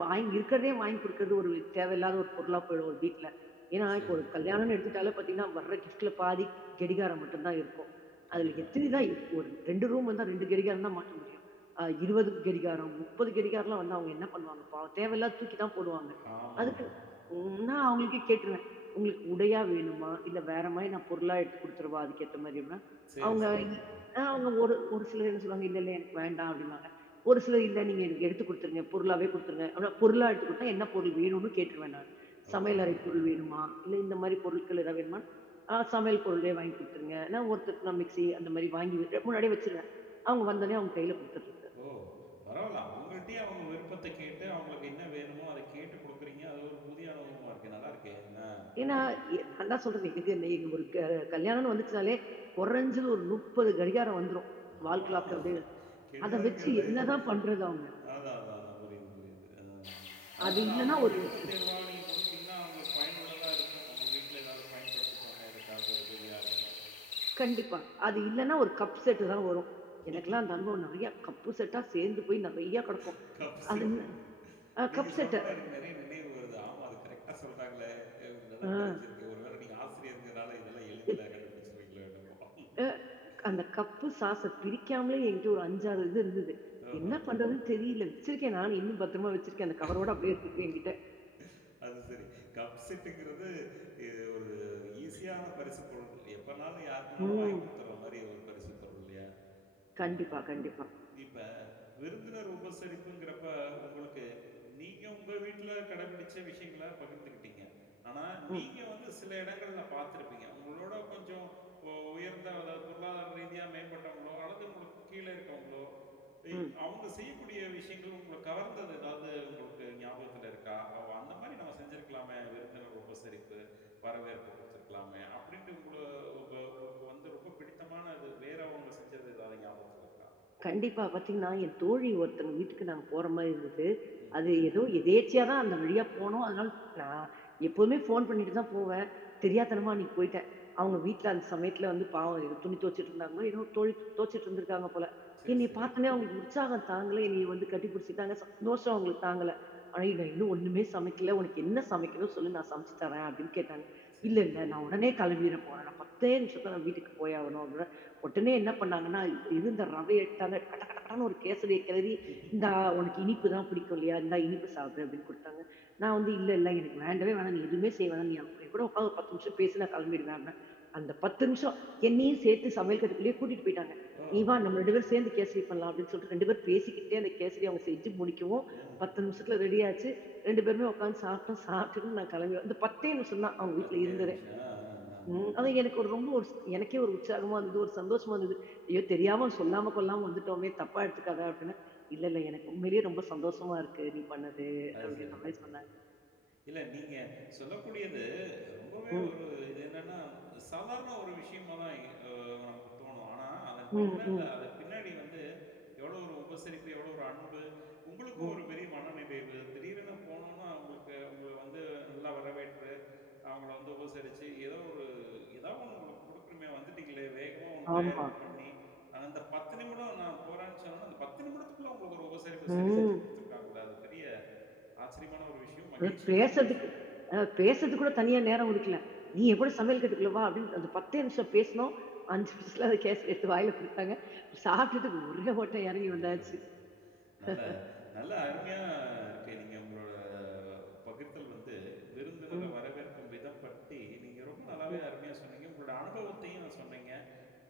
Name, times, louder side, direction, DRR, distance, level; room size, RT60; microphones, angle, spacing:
voice 1, 0.0-3.3 3.7-6.5 6.8-7.7 8.3-11.4 11.8-16.1 16.6-16.9 17.3-18.6 18.9-22.8 23.2-23.8 24.1-26.8 27.2-35.2 35.7-39.8 40.2-41.4 48.8-52.2 52.6-54.4 54.8-55.6 56.2-57.9 60.4-61.3 67.4-69.7 70.0-73.1 73.7-74.0 74.8-75.5 78.6-79.0 81.1-81.2 82.8-83.0 83.4-86.6 86.9-91.0 97.2-97.7 100.0-100.9 108.5-108.6 116.5-116.7 130.6-136.7 137.0-139.1 139.4-140.5 140.7-145.1 145.5-149.6 149.9-155.9 156.2-173.9 174.3-180.1 180.4-184.4 185.3-191.7 192.1-195.1 195.4-195.9 199.1-199.3 203.9-204.5 208.4-208.6 217.9-218.3 222.7-223.2 226.0-226.8 227.3-229.0 229.3-231.9 232.3-236.4 237.5-237.6 242.5-242.7 244.9-245.0, right 1 dB, 15° right, 7 dB, 0.6 m, -32 dB
voice 2, 8.3-8.7 16.2-16.9 23.1-23.7 32.5-32.8 41.7-42.1 42.4-48.7 54.7-55.5 55.8-57.0 58.0-66.7 70.1-70.2 73.0-73.8 74.4-82.8 83.2-83.3 86.8-87.2 89.8-90.0 91.4-99.4 100.0-100.4 101.1-101.7 102.0-104.4 104.7-107.7 108.0-111.5 111.8-115.9 116.4-123.7 124.0-130.3 134.2-134.5 145.4-145.6 154.1-154.4 162.3-162.5 174.1-174.4 178.7-179.0 183.8-185.4 194.9-195.4 196.7-205.6 206.0-213.0 213.4-218.7 219.1-223.1 223.5-224.4 225.0-226.7 229.2-229.5 236.1-236.6 237.4-247.2, right 1 dB, 55° right, 0 dB, 3.6 m, -45 dB
sound 1, 59.8-67.6, left 5 dB, 40° left, 2.3 m, -39 dB
29.5 x 27.0 x 7.2 m, 2.7 s
head